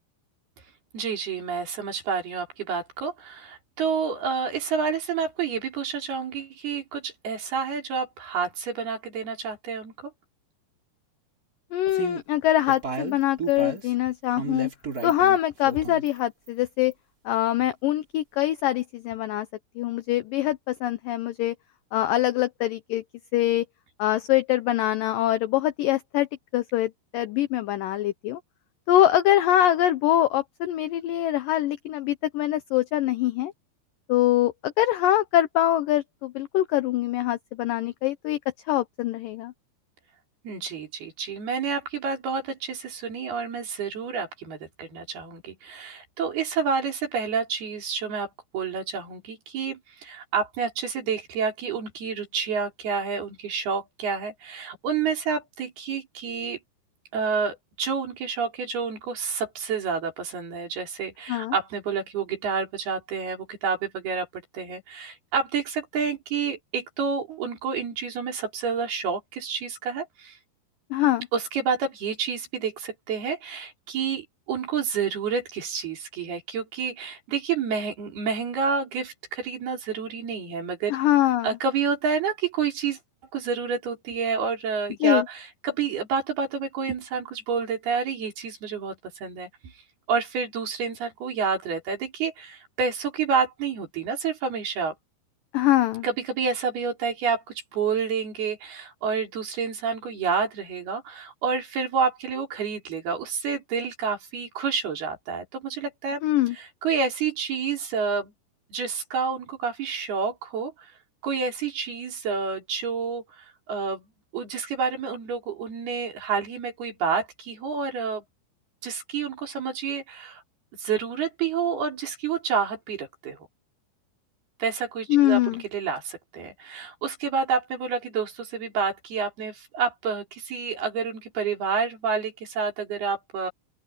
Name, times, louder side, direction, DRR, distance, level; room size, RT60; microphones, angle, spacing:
voice 1, 0.9-10.1 40.4-48.3 48.5-56.6 57.1-70.4 71.3-81.0 81.4-83.0 83.3-89.7 90.1-94.9 96.0-106.2 106.5-108.3 108.7-110.9 111.2-114.0 114.3-118.2 118.8-120.4 120.8-123.4 124.6-133.5, right 5 dB, 65° right, 6.2 m, -29 dB
voice 2, 11.7-14.7 15.0-16.9 17.3-19.5 19.8-21.6 21.9-23.0 23.3-23.7 24.0-26.3 26.5-28.4 28.9-33.5 34.1-38.4 38.7-39.5 61.3-61.6 70.9-71.3 80.9-81.6 85.0-85.3 95.5-96.1 106.2-106.6 125.1-125.6, left 13 dB, 80° left, 2.0 m, -23 dB
sound 1, 11.9-12.2 12.6-13.9 14.4-15.4 15.6-16.2 16.5-16.6 16.9-17.0, right 4 dB, 25° right, 3.0 m, -33 dB
open air
omnidirectional pair, 4.8 m